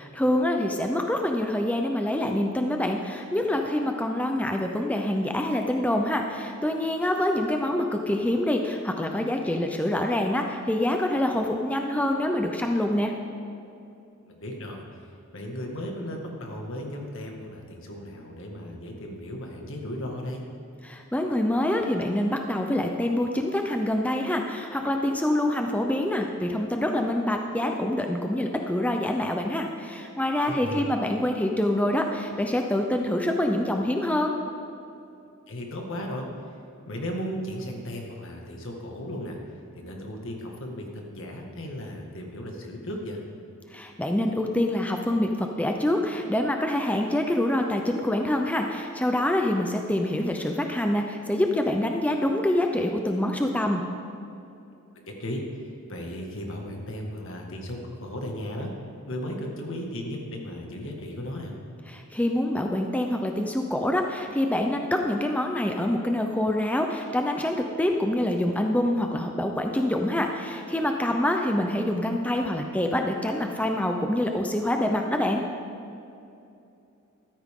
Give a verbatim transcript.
Thường á, thì sẽ mất rất là nhiều thời gian để mà lấy lại niềm tin đó bạn, nhất là khi mà còn lo ngại về vấn đề hàng giả hay là tin đồn ha. Tuy nhiên á, với những cái món mà cực kỳ hiếm đi hoặc là có giá trị lịch sử rõ ràng á, thì giá có thể là hồi phục nhanh hơn nếu mà được săn lùng nè. Mình biết rồi. Vậy người mới nên bắt đầu với nhóm tem hoặc là tiền xu nào để mà dễ tìm hiểu và hạn chế rủi ro đây? Với người mới á, thì bạn nên bắt đầu với lại tem bưu chính phát hành gần đây ha, hoặc là tiền xu lưu hành phổ biến nè, vì thông tin rất là minh bạch, giá ổn định cũng như là ít rủi ro giả mạo bạn ha. Ngoài ra thì khi mà bạn quen thị trường rồi đó, bạn sẽ tự tin thử sức với những dòng hiếm hơn. Vậy thì tốt quá rồi. Vậy nếu muốn chuyển sang tem hoặc là tiền số cổ luôn nè, thì nên ưu tiên học phân biệt thật giả hay là tìm hiểu lịch sử trước vậy? Bạn nên ưu tiên là học phân biệt vật giả trước để mà có thể hạn chế cái rủi ro tài chính của bản thân ha. Sau đó đó thì mình sẽ tìm hiểu lịch sử phát hành nè, sẽ giúp cho bạn đánh giá đúng cái giá trị của từng món sưu tầm. Nhất trí. Vậy khi bảo quản tem hoặc là tiền số cổ tại nhà đó, người mới cần chú ý gì nhất để mà giữ giá trị của nó nè? Khi muốn bảo quản tem hoặc là tiền xu cổ đó, thì bạn nên cất những cái món này ở một cái nơi khô ráo, tránh ánh sáng trực tiếp cũng như là dùng album hoặc là hộp bảo quản chuyên dụng ha. Khi mà cầm á, thì mình hãy dùng găng tay hoặc là kẹp á, để tránh làm phai màu cũng như là oxy hóa bề mặt đó bạn.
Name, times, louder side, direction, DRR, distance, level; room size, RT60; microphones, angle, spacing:
voice 1, 0.0-13.1 20.8-34.4 43.7-53.8 61.9-75.4, left 1 dB, 5° left, 3 dB, 0.6 m, -26 dB
voice 2, 14.3-14.8 15.3-20.4 30.5-30.8 35.5-36.3 36.9-39.4 39.8-43.2 55.2-58.7 59.0-61.5, equal, 65° left, 1 dB, 2.0 m, -35 dB
14.5 x 13.0 x 3.8 m, 2.7 s
head